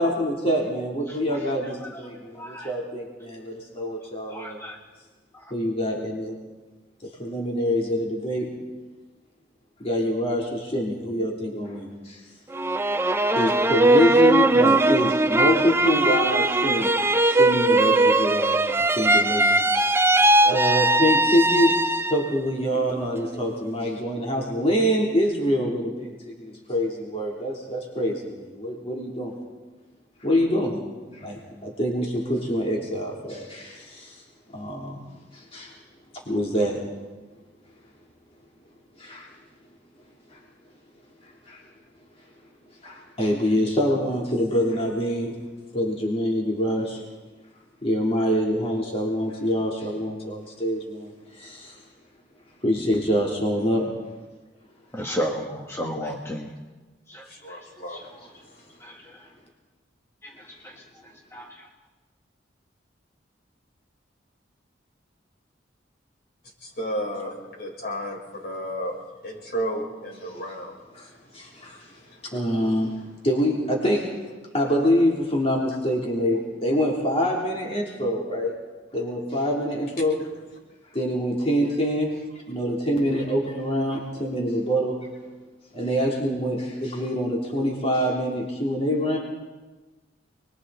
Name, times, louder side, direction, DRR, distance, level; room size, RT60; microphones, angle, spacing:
voice 1, 0.0-4.6 5.5-6.4 7.0-8.5 9.8-12.2 13.4-20.1 20.4-29.4 30.2-30.8 31.1-34.2 34.5-35.0 35.3-35.7 36.3-36.8 39.0-39.3 40.3-40.4 41.5-41.6 42.8-45.4 45.7-47.0 47.8-51.8 52.6-53.9 70.3-70.4 70.9-71.1 71.3-71.8 72.2-73.0 73.2-74.1 74.5-78.6 78.9-80.2 80.9-82.2 82.5-85.0 85.7-89.2, equal, 35° left, -3 dB, 3.4 m, -25 dB
voice 2, 2.3-2.7 4.3-4.8 54.9-56.5 57.1-57.6 57.9-58.0 58.8-59.1 60.2-60.3 60.6-60.7 61.3-61.5, equal, 15° left, 0 dB, 1.6 m, -32 dB
sound 1, 12.5-22.3 22.8-23.4, right 2 dB, 15° right, 0.5 m, -20 dB
voice 3, 57.3-58.6 66.6-71.1 71.6-71.8 72.1-72.2, equal, 60° left, -1 dB, 6.3 m, -33 dB
29.0 x 22.0 x 4.2 m, 1.3 s
head